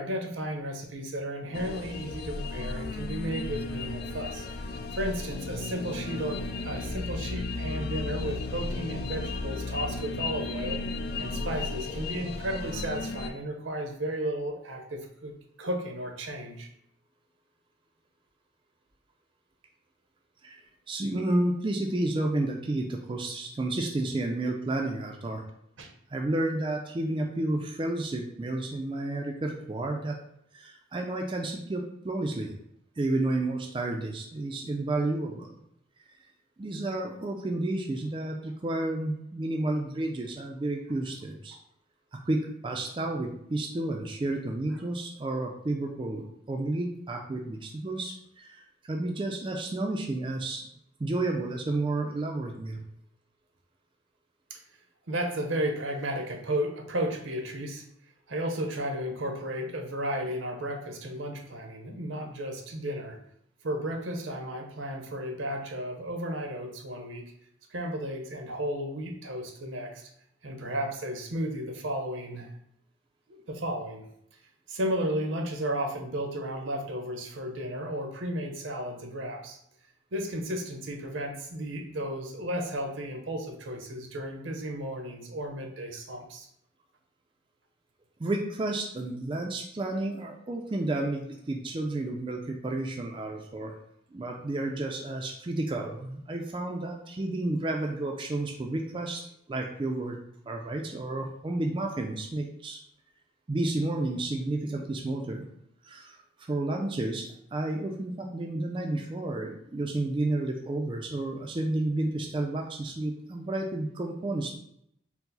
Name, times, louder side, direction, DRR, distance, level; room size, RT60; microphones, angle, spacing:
voice 1, 0.0-4.5 4.9-6.4 6.6-10.8 11.2-16.7 25.8-25.9 54.5-54.6 55.1-57.8 58.3-63.2 63.6-67.2 67.7-70.1 70.4-72.5 73.3-74.1 74.7-79.6 80.1-86.5, right 1 dB, 85° right, 3 dB, 0.7 m, -33 dB
sound 1, 1.5-13.3, left 3 dB, 50° left, 0.3 m, -34 dB
voice 2, 20.4-25.4 26.1-30.2 30.5-32.5 33.0-35.6 36.6-41.6 42.2-50.7 51.0-52.8 88.2-93.8 94.1-99.2 99.5-100.2 100.5-102.8 103.5-105.4 105.8-114.6, right 2 dB, 25° right, 1 dB, 0.3 m, -31 dB
4.5 x 2.0 x 3.9 m, 0.73 s
head